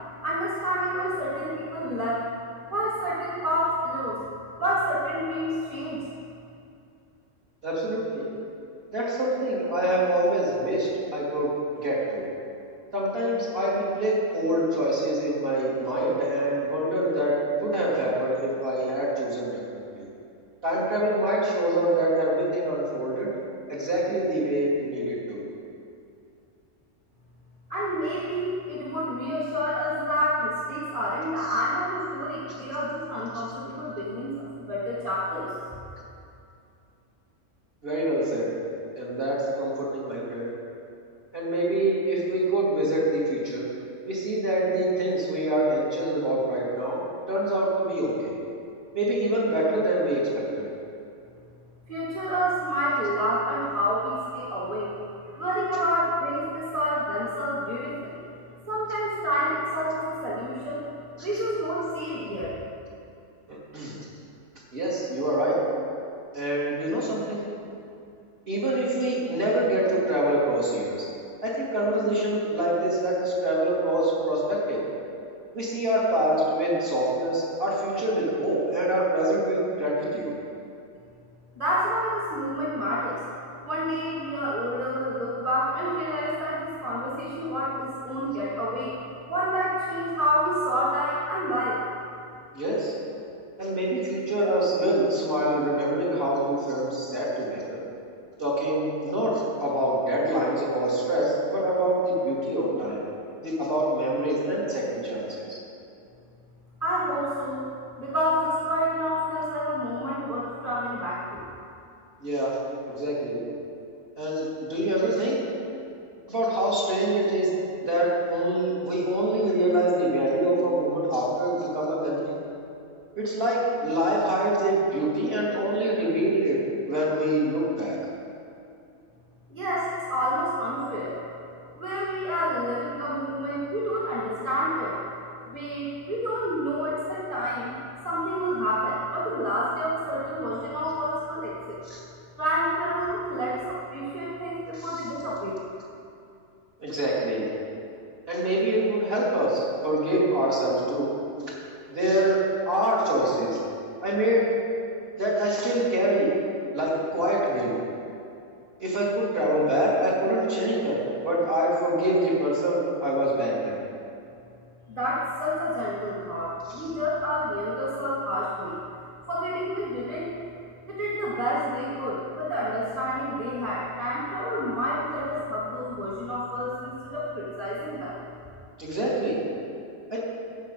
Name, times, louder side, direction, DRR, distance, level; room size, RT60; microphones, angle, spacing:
voice 1, 0.2-2.3 2.7-4.2 4.6-6.0 27.7-35.5 51.9-55.0 55.3-58.2 58.7-60.9 61.2-62.5 81.6-83.2 83.6-88.9 89.3-91.8 106.8-107.7 108.0-111.5 129.5-131.2 131.8-135.0 135.5-137.8 138.0-141.8 142.4-145.5 164.9-168.8 169.3-170.5 170.8-178.2, equal, 30° right, -7 dB, 1.8 m, -28 dB
voice 2, 7.6-8.2 8.9-11.5 11.8-12.2 12.9-19.5 20.0-20.1 20.6-23.3 23.7-25.4 37.8-38.5 39.0-40.5 41.3-43.6 44.1-47.0 47.3-48.3 48.9-50.7 63.5-63.9 64.7-65.6 66.3-67.4 68.5-71.0 71.4-74.8 75.5-80.3 92.5-92.9 93.6-97.8 98.4-99.3 99.6-103.0 103.4-105.6 112.2-112.6 112.8-113.4 114.2-115.4 116.3-117.5 117.8-122.3 123.2-126.6 126.9-128.0 141.8-142.0 144.8-144.9 146.8-147.4 148.3-151.1 151.9-152.4 152.7-153.6 154.0-154.4 155.2-156.3 156.7-157.7 158.8-163.8 178.8-179.4 180.1-180.2, right 1 dB, 50° right, -7 dB, 2.6 m, -25 dB
13.5 x 5.4 x 5.5 m, 2.5 s
omnidirectional pair, 1.3 m